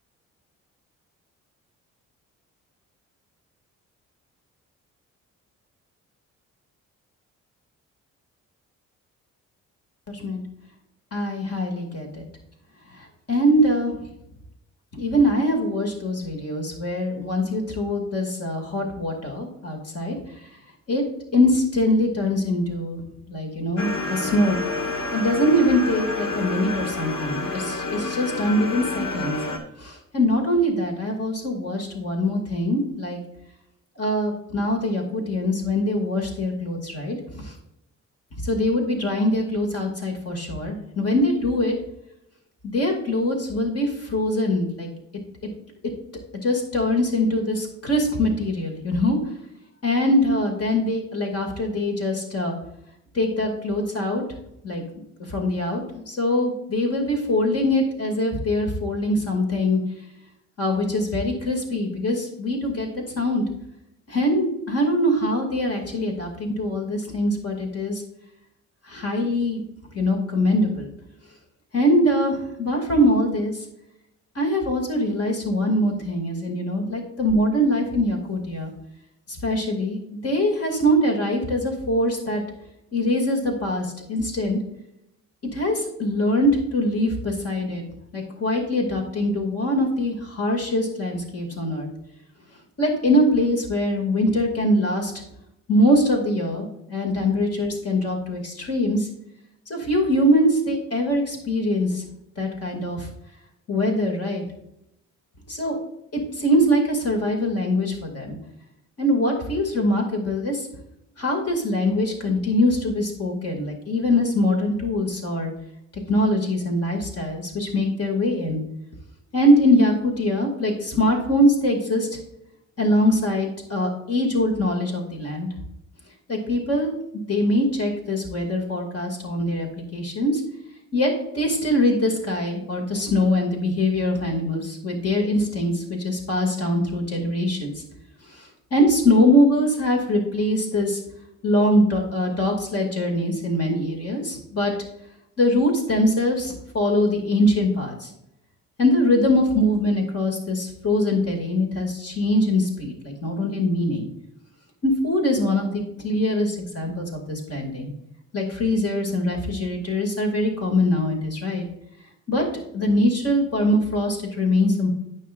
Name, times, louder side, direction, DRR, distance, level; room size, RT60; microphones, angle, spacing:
voice 1, 10.1-10.4 11.1-12.2 13.3-13.9 15.0-20.2 20.9-21.0 21.3-23.0 23.3-24.6 25.1-29.4 29.8-33.2 34.0-37.2 37.4-37.5 38.4-41.8 42.6-44.9 46.4-49.2 49.8-52.5 53.1-54.2 54.6-54.8 55.3-59.8 60.6-62.9 63.2-63.4 64.1-68.0 68.9-69.6 69.9-70.9 71.7-73.6 74.3-78.7 79.3-82.4 82.9-84.6 85.5-87.8 88.1-91.9 92.8-95.1 95.7-99.1 99.7-102.0 102.4-103.1 103.7-104.4 105.5-105.8 106.1-108.4 109.0-110.7 111.2-115.5 116.1-118.6 119.3-122.1 122.8-125.5 126.3-130.4 130.9-137.8 138.3-141.0 141.4-144.7 145.4-148.1 148.8-154.1 154.8-157.9 158.3-161.7 162.3-162.4 162.7-164.9, left 1 dB, 50° left, 2 dB, 2.5 m, -23 dB
sound 1, 23.8-29.6, left 2 dB, 80° left, 1.8 m, -29 dB
14.0 x 5.6 x 2.5 m, 0.80 s
cardioid pair, 90°, 30 cm